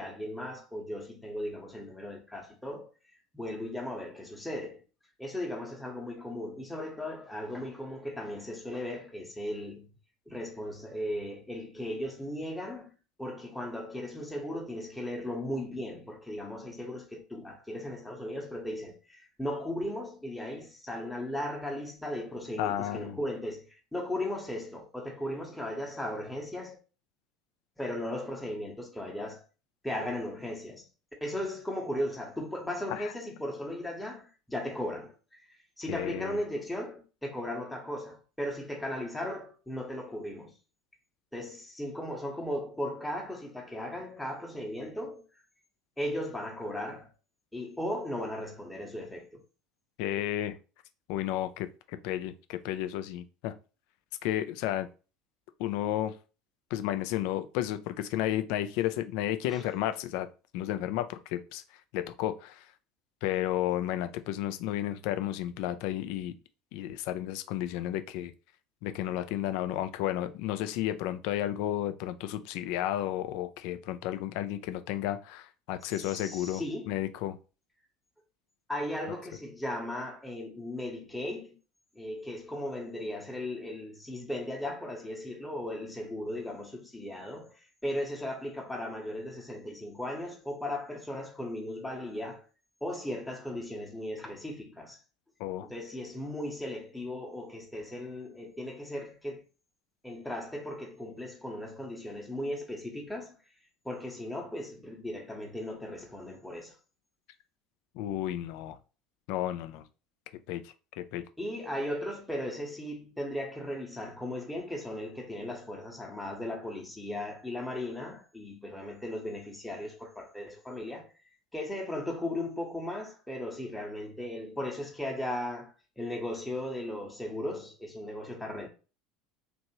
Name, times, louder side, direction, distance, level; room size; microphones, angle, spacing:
voice 1, 0.0-2.9 3.3-4.8 5.2-9.9 10.3-12.9 13.2-26.8 27.8-29.4 29.8-30.9 31.2-35.4 35.8-40.5 41.3-45.2 46.0-47.1 47.5-49.4 59.5-59.6 76.0-77.0 78.7-81.6 81.9-92.5 92.8-95.0 95.6-99.4 100.0-103.4 103.8-106.8 111.4-121.1 121.5-128.7, left 1 dB, 5° left, 0.9 m, -37 dB
voice 2, 22.6-23.2 32.9-33.1 35.9-36.4 50.0-50.6 51.1-53.5 54.2-54.9 55.6-56.1 56.7-60.3 60.5-61.6 61.9-62.7 63.2-66.3 66.7-68.3 68.8-77.4 95.4-95.7 108.0-108.8 109.3-109.8 110.5-110.6 111.0-111.2, left 12 dB, 55° left, 0.3 m, -32 dB
3.0 x 2.5 x 2.9 m
figure-of-eight pair, 70°, 0 cm